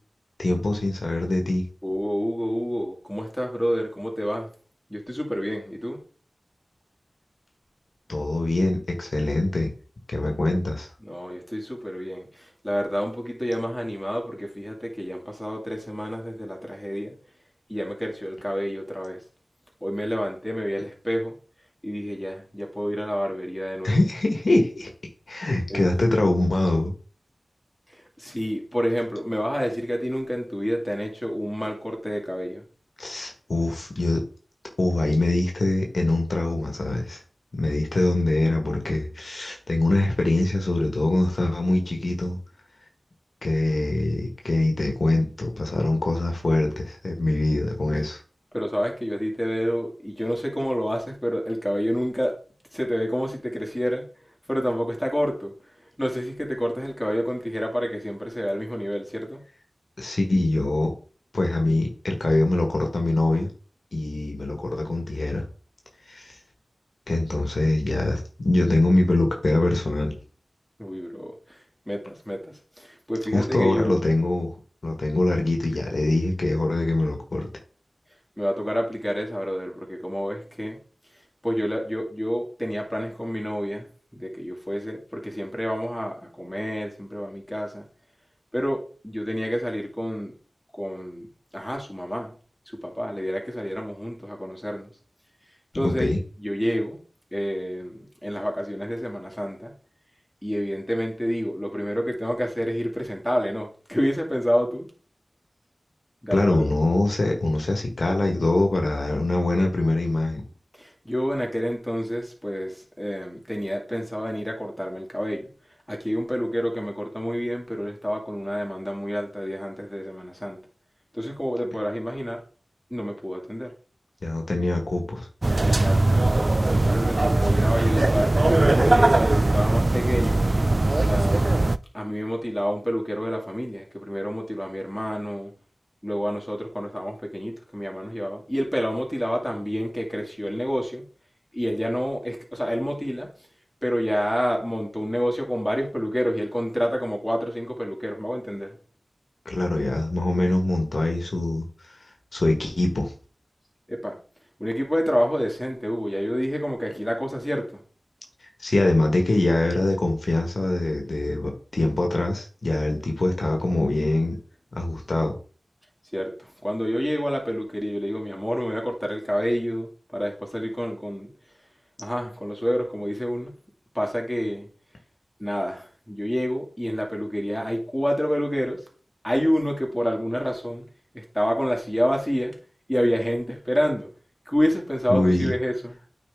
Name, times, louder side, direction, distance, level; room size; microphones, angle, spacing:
voice 1, 0.4-1.6 8.1-9.7 10.1-10.9 23.8-24.9 25.3-26.9 33.0-34.2 34.8-37.2 37.5-42.4 43.4-48.2 60.0-60.9 61.3-63.5 63.9-65.5 66.1-66.4 67.1-70.1 73.3-74.5 74.8-77.5 95.7-96.2 106.3-110.4 124.2-125.3 149.4-152.0 152.3-153.1 158.6-164.4 164.7-165.4 185.1-185.5, left 2 dB, 70° left, 1.3 m, -23 dB
voice 2, 1.8-4.5 4.9-6.0 11.0-17.2 17.7-19.2 19.8-21.3 21.8-24.0 25.7-25.9 28.2-32.6 48.5-52.3 52.7-54.0 54.5-55.5 56.0-59.4 70.8-71.3 71.9-74.0 78.4-80.8 81.4-83.8 84.2-87.8 88.5-90.3 90.8-91.3 91.5-92.3 92.8-94.9 95.8-96.1 96.4-97.0 97.3-99.7 100.4-104.9 106.2-106.6 110.8-115.5 115.9-120.6 121.1-122.4 122.9-123.7 125.6-126.0 126.8-130.4 131.0-135.5 136.0-141.0 141.5-143.3 143.8-148.7 153.9-154.2 154.6-157.8 166.1-171.3 172.0-173.5 173.9-174.7 175.4-178.8 179.2-180.8 181.1-182.5 182.9-184.1 184.5-185.9, equal, 5° left, 2.3 m, -28 dB
sound 1, 125.4-131.8, right 2 dB, 40° right, 0.3 m, -20 dB
9.0 x 4.9 x 3.6 m
wide cardioid pair, 70°, 0 cm